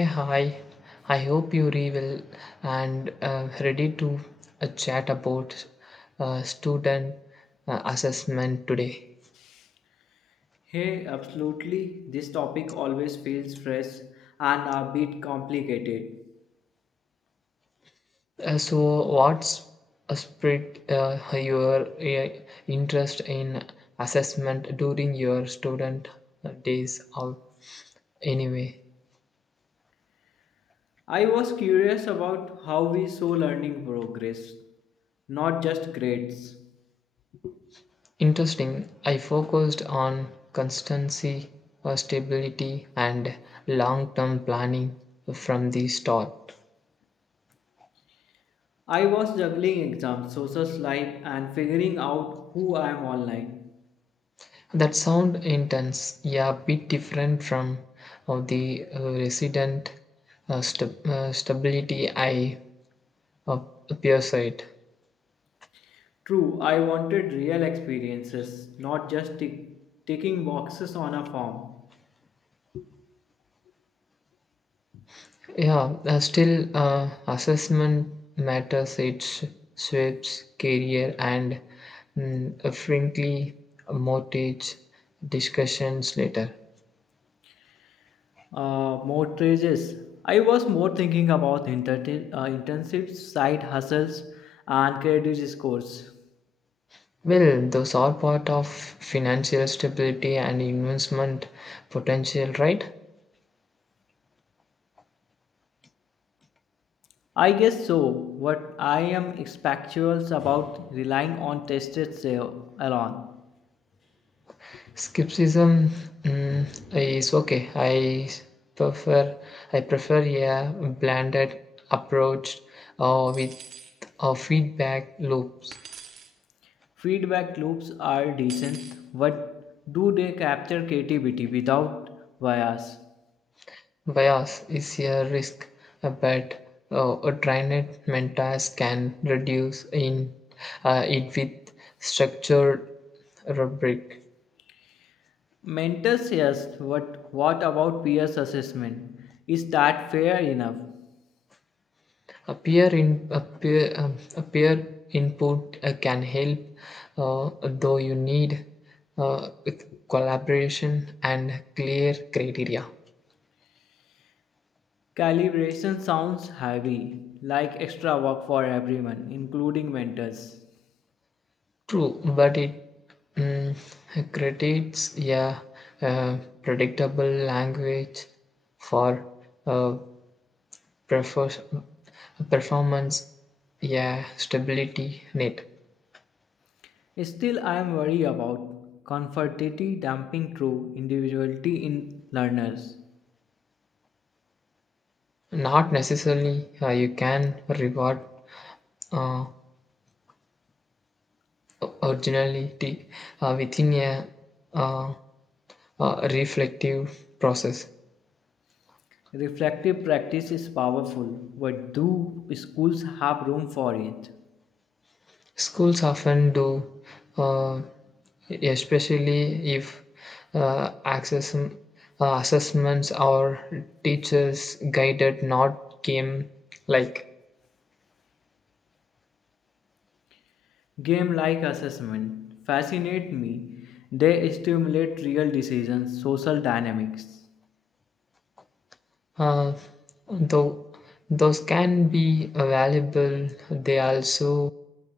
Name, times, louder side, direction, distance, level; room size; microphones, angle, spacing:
voice 1, 0.0-4.3 4.6-7.2 7.7-9.0 18.4-19.6 20.1-23.7 24.0-26.1 26.4-27.4 27.6-27.8 28.2-28.7 38.2-41.5 41.8-45.0 45.3-46.3 54.7-59.9 60.5-62.6 63.5-64.7 75.1-83.5 83.9-84.8 85.2-86.5 97.2-102.9 114.6-118.4 118.8-121.6 121.9-123.6 124.2-125.8 133.7-133.8 134.1-135.5 136.0-136.6 136.9-141.5 141.8-142.8 143.4-144.0 152.3-158.6 159.2-159.8 160.1-162.9 171.9-172.7 173.4-178.3 178.8-179.2 179.7-180.0 181.1-181.8 182.2-183.2 183.8-185.6 195.5-198.8 199.1-199.5 201.8-204.3 204.7-205.2 206.0-207.9 215.6-217.9 218.5-221.8 222.2-225.8 226.0-226.5 226.9-227.1 239.4-239.9 240.3-240.8 241.3-244.7, left 3 dB, 30° left, 0.4 m, -25 dB
voice 2, 10.7-14.1 14.4-16.2 31.1-34.6 35.3-36.6 37.4-37.5 48.9-53.6 66.3-69.7 70.1-71.8 72.7-72.8 88.5-96.1 107.4-113.3 127.0-129.6 129.9-133.0 145.6-149.2 149.5-151.0 165.2-170.6 187.2-192.9 209.3-214.3 231.0-237.4, left 11 dB, 70° left, 0.7 m, -26 dB
sound 1, 110.3-118.2, left 2 dB, 45° left, 7.3 m, -52 dB
sound 2, 123.3-123.9 125.7-126.3 128.5-129.0, right 6 dB, 55° right, 1.9 m, -43 dB
18.5 x 12.5 x 5.4 m
hypercardioid pair, 55°, 0 cm